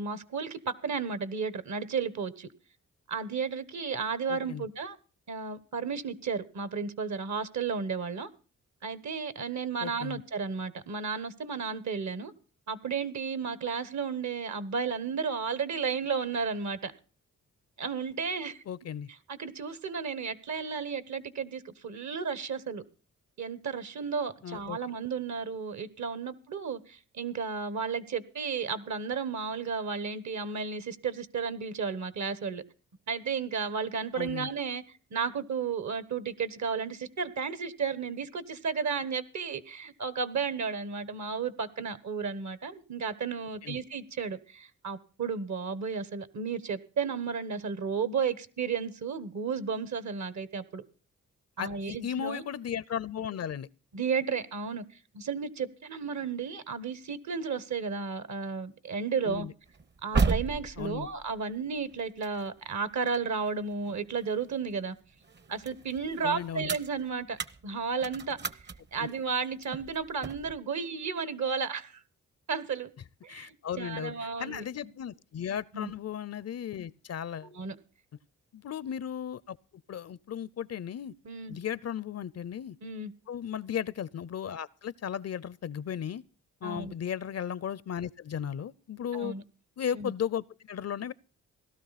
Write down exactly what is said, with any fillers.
మా స్కూలుకి పక్కనే అన్నమాట థియేటర్. నడిచెళ్ళిపోవచ్చు. ఆ థియేటర్‌కి ఆదివారం ఓకే అండి. పూట ఆహ్, పర్మిషన్ ఇచ్చారు. మా ప్రిన్సిపల్ సార్ హాస్టల్‌లో ఉండేవాళ్ళం. అయితే ఆహ్, నేను మా ఓకే అండి. నాన్నొచ్చారన్నమాట. మా నాన్నొస్తే మా నాన్నతో ఎళ్ళాను. అప్పుడేంటి మా క్లాస్‌లో ఉండే అబ్బాయిలందరూ ఆల్రెడీ లైన్‌లో ఉన్నారన్నమాట. ఆ! ఉంటే ఓకే అండి. అక్కడ చూస్తున్నా నేను ఎట్లా ఎళ్ళాలి? ఎట్లా టికెట్ తీసుకో ఫుల్లు రష్ అసలు. ఎంత రష్ ఉందో ఆ! చాలా ఓకే. మందున్నారు. ఇట్లా ఉన్నప్పుడు ఇంకా వాళ్ళకి చెప్పి అప్పుడందరం మామూలుగా వాళ్ళేంటి అమ్మాయిల్ని సిస్టర్, సిస్టర్ అని పిలిచేవాళ్ళు మా క్లాసోళ్ళు. అయితే ఇంకా వాళ్ళు అవునండి. కనపడంగానే నాకు టూ ఆహ్, టూ టికెట్స్ కావాలంటే, "సిస్టర్ తేండి సిస్టర్ నేను తీసుకొచ్చిస్తా కదా!" అని చెప్పి ఒక అబ్బాయి ఉండేవాడన్నమాట. మా ఊరు పక్కన ఊరన్నమాట. ఇంక అతను ఓకే అండి. తీసి ఇచ్చాడు. అప్పుడు బాబోయ్! అసలు మీరు చెప్తే నమ్మరండి అసలు రోబో ఎక్స్‌పీరియన్సు గూస్ బంప్స్ అసలు నాకైతే అప్పుడు. ఆ ఆహ్, ఈ ఈ ఏజ్‌లో మూవీ కూడా థియేటర్ అనుభవం ఉండాలండి. థియేటరే అవును. అసలు మీరు చెప్తే నమ్మరండి. అవి సీక్వెన్స్‌లొస్తాయి గదా! ఆహ్, ఎండ్‌లో అవునండి. ఆ క్లైమాక్స్‌లో అవునండి. అవన్నీ ఇట్లా ఇట్లా ఆకారాలు రావడము ఇట్లా జరుగుతుంది గదా! అసలు పిన్ డ్రాప్ అవునండి. అవును. సైలెన్స్ అన్నమాట. హాలంతా. ఓకే అండి. అది వాడిని చంపినప్పుడు అందరూ గొయ్యిమని గోల. అసలు అవునండి. చాలా అవును. కానీ బావుంది. అదే చెప్తున్నాను. థియేటర్ హ్మ్. అనుభవం అన్నది చాలా అవును. ఇప్పుడు మీరు అప్ ఇప్పుడు ఇప్పుడు ఇంకోటండి హ్మ్. థియేటర్ అనుభవం అంటే అండి, హ్మ్. ఇప్పుడు మనం థియేటర్‌కెళ్తున్నాం. ఇప్పుడు అసలే చాలా థియేటర్‌లు తగ్గిపోయినాయి. ఆహ్, అవును. థియేటర్‌కెళ్ళడం కూడా మానేసారు జనాలు. ఇప్పుడు అవును. ఏ హ్మ్. కొద్దో గొప్పో థియేటర్‌లోనే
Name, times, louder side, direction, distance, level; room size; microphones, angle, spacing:
voice 1, 0.0-2.5 3.1-5.0 5.3-8.3 8.8-12.3 12.7-16.9 17.8-18.6 19.3-22.8 23.4-32.6 33.1-34.8 35.1-50.8 51.6-52.4 53.9-54.8 55.1-59.5 60.0-64.9 65.5-67.4 67.6-68.4 68.9-72.0 72.5-72.9 73.2-74.6 75.7-75.9 77.5-77.8 81.2-81.6 82.8-83.1 86.6-86.9 89.1-89.4 89.9-90.1, right 5 dB, 60° right, 1.3 m, -33 dB
voice 2, 4.3-4.7 9.8-10.2 18.7-19.1 24.4-24.8 34.2-34.5 43.6-43.8 51.6-53.7 59.3-59.5 60.8-61.1 66.2-66.7 69.0-69.1 73.3-74.1 74.4-77.5 78.5-79.6 79.9-81.1 81.5-82.8 83.3-86.2 86.6-89.3 89.8-91.1, left 9 dB, 50° left, 0.6 m, -35 dB
sound 1, 59.7-64.7 65.1-70.6, right 4 dB, 35° right, 0.8 m, -35 dB
17.0 x 12.5 x 4.1 m
cardioid pair, 65°, 32 cm